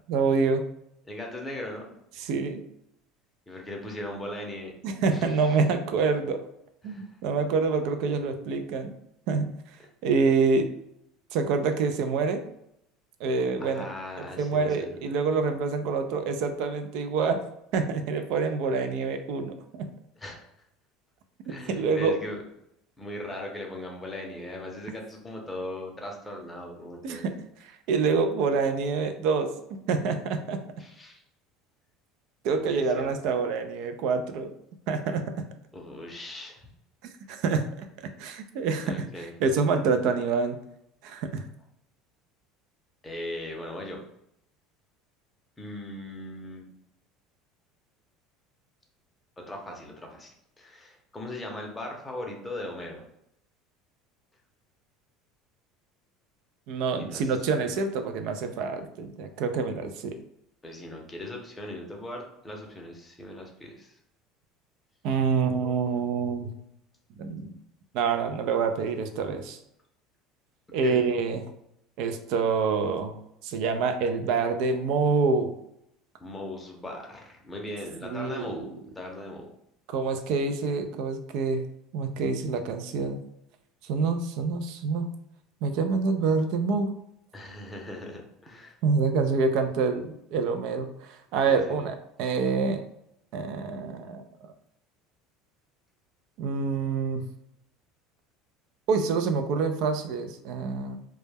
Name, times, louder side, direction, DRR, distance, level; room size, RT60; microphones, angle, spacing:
voice 1, 0.1-0.6 2.2-2.6 4.8-6.4 6.8-7.0 7.2-8.9 9.3-9.5 10.0-10.7 11.3-12.4 13.2-13.9 14.4-17.4 17.7-19.9 21.7-22.1 27.0-27.3 27.6-29.5 29.9-30.6 32.4-34.5 34.9-35.2 37.3-37.9 38.2-38.9 39.4-40.6 41.0-41.4 56.7-60.2 65.0-66.5 67.2-67.6 67.9-69.6 70.7-71.4 72.0-73.1 73.4-75.5 78.0-78.6 79.9-81.6 81.9-83.2 83.8-85.1 85.6-86.9 88.8-92.8 93.3-94.2 96.4-97.2 98.9-101.0, right 4 dB, 65° right, 8 dB, 0.3 m, -26 dB
voice 2, 1.1-2.0 3.5-4.7 5.1-5.6 6.8-7.2 13.6-15.0 20.2-20.5 21.5-22.4 23.0-27.3 30.8-31.2 32.5-33.2 35.7-36.6 38.8-39.3 43.0-44.0 45.6-46.7 49.4-53.0 56.9-57.4 57.6-57.7 60.6-64.0 70.8-71.1 76.2-78.7 78.9-79.5 87.3-88.8 91.5-91.8, left 1 dB, 10° left, 0 dB, 0.6 m, -39 dB
2.1 x 2.1 x 3.3 m, 0.78 s
supercardioid pair, 130°, 0 cm